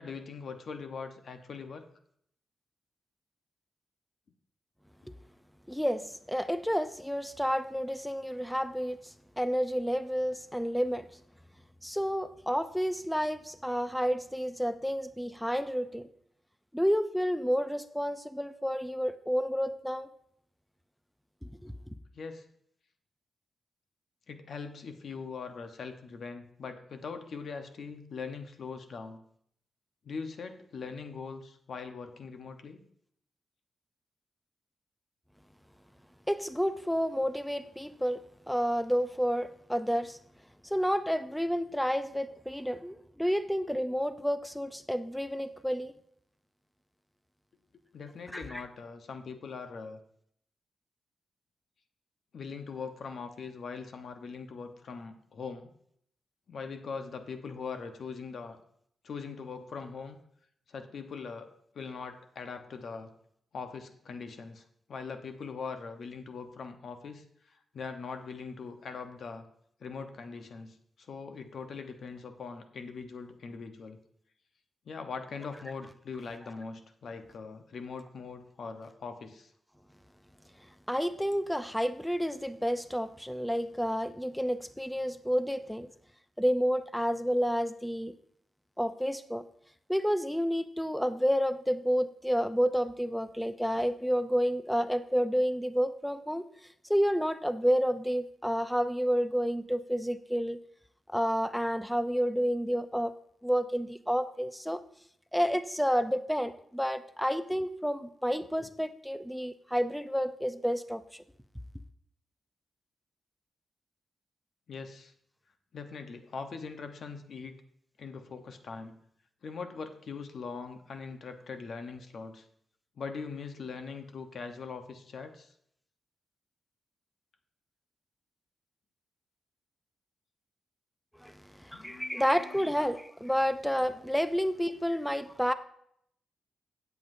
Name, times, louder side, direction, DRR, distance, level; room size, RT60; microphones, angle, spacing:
voice 1, 0.0-1.8 22.1-22.5 24.3-29.2 30.0-32.8 47.7-50.0 52.3-55.7 56.5-58.6 59.0-60.2 60.7-61.5 61.7-63.1 63.5-64.6 64.9-69.5 69.8-74.0 74.8-79.5 114.7-115.1 115.7-117.5 118.0-119.0 119.4-122.5 123.0-125.5 131.7-132.7, left 5 dB, 55° left, 7 dB, 0.9 m, -41 dB
voice 2, 5.7-11.1 11.8-16.1 16.7-20.1 21.4-21.9 36.3-38.2 38.5-40.2 40.6-45.9 48.3-48.6 80.6-85.9 86.4-88.1 88.8-89.4 89.9-96.4 96.9-100.6 101.1-103.1 103.4-104.8 105.3-111.2 131.2-135.5, equal, ahead, 12 dB, 0.4 m, -30 dB
16.5 x 8.0 x 2.6 m, 0.68 s
wide cardioid pair, 175°, 0 cm